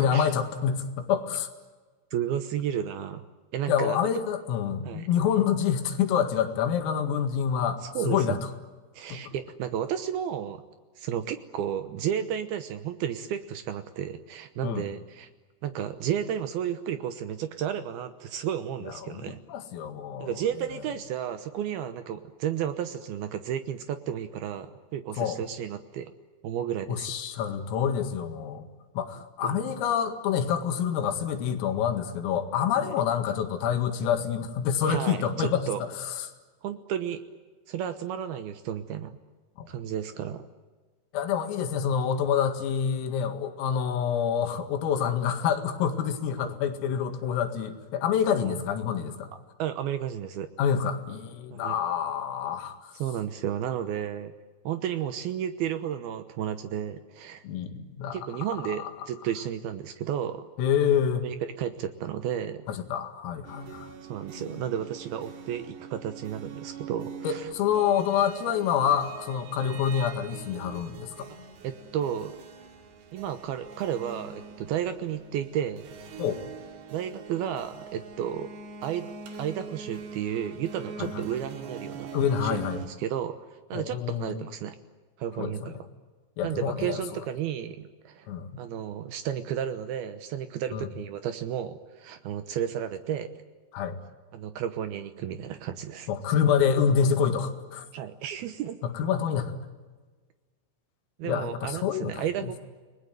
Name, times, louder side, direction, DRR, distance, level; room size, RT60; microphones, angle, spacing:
voice 1, 0.0-1.5 3.7-8.4 9.1-9.2 14.6-14.8 19.0-19.2 19.5-20.3 25.2-25.4 26.9-28.6 29.0-36.3 39.6-39.7 41.1-49.3 50.6-52.8 57.4-58.2 58.8-58.9 60.6-61.3 62.7-63.9 67.2-71.3 76.2-76.4 81.0-81.3 82.1-82.8 83.7-84.4 85.4-85.8 86.4-87.0 88.3-88.5 90.7-90.9 93.7-94.0 96.1-97.9 98.8-99.6 101.2-102.2, left 8 dB, 80° left, 6 dB, 4.6 m, -27 dB
voice 2, 2.1-3.2 3.5-4.0 4.9-5.1 7.9-8.4 8.9-10.6 11.0-15.3 15.6-19.4 20.2-26.1 26.4-27.1 29.4-29.6 32.8-32.9 34.9-35.8 36.6-37.2 37.7-39.2 39.7-40.4 46.4-46.5 48.3-48.6 49.6-50.5 51.5-51.8 53.0-54.3 54.6-57.4 58.1-60.5 61.2-62.6 64.1-67.5 71.6-72.4 73.1-75.9 76.9-78.5 78.8-79.1 79.4-82.1 82.4-82.6 82.9-83.3 83.7-84.8 85.2-85.7 86.4-88.3 88.6-93.3 94.3-96.1 97.9-98.8 101.2-102.6, right 9 dB, 85° right, 9 dB, 2.2 m, -32 dB
sound 1, 63.4-82.9, right 6 dB, 60° right, 3.8 m, -43 dB
30.0 x 20.5 x 9.2 m, 1.4 s
omnidirectional pair, 6.0 m